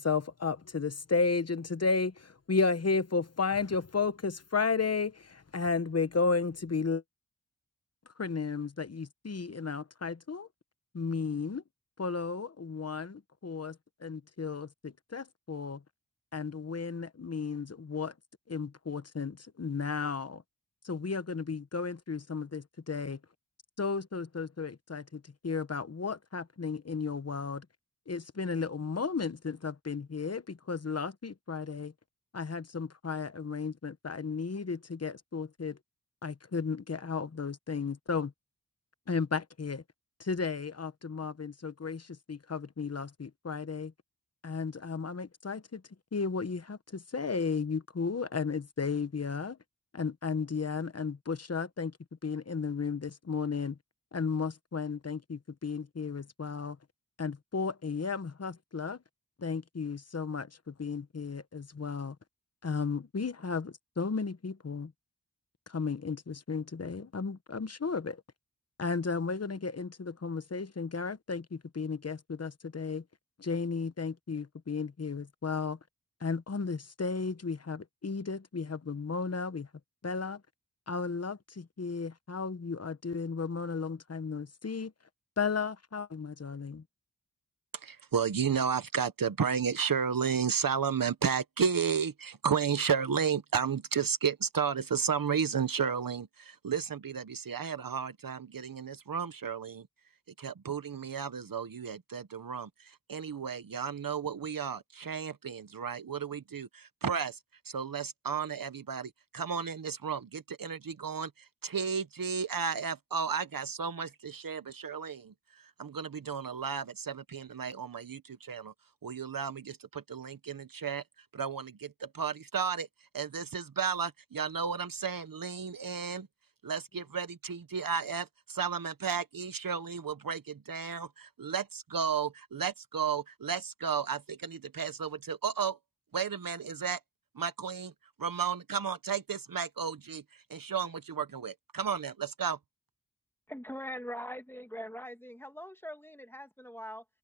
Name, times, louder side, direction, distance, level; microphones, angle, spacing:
voice 1, 0.0-7.0 8.2-10.5 10.9-11.6 12.0-15.8 16.3-18.1 18.5-20.4 20.8-23.2 23.8-27.7 28.1-31.9 32.3-35.8 36.2-38.3 39.1-39.8 40.2-43.9 44.4-45.8 46.1-49.6 49.9-52.0 52.2-53.8 54.1-56.8 57.2-59.0 59.4-62.2 62.6-64.9 65.7-68.2 68.8-73.0 73.4-75.8 76.2-79.7 80.0-80.4 80.9-84.9 85.4-86.8, left 4 dB, 45° left, 1.0 m, -34 dB
voice 2, 87.8-99.9 100.4-107.4 107.6-118.7 119.0-121.0 121.3-122.9 123.1-126.3 126.6-135.8 136.1-137.0 137.3-137.9 138.2-140.2 140.5-142.6, right 6 dB, 70° right, 1.0 m, -33 dB
voice 3, 143.5-147.0, equal, 5° left, 1.9 m, -42 dB
wide cardioid pair, 90°, 35 cm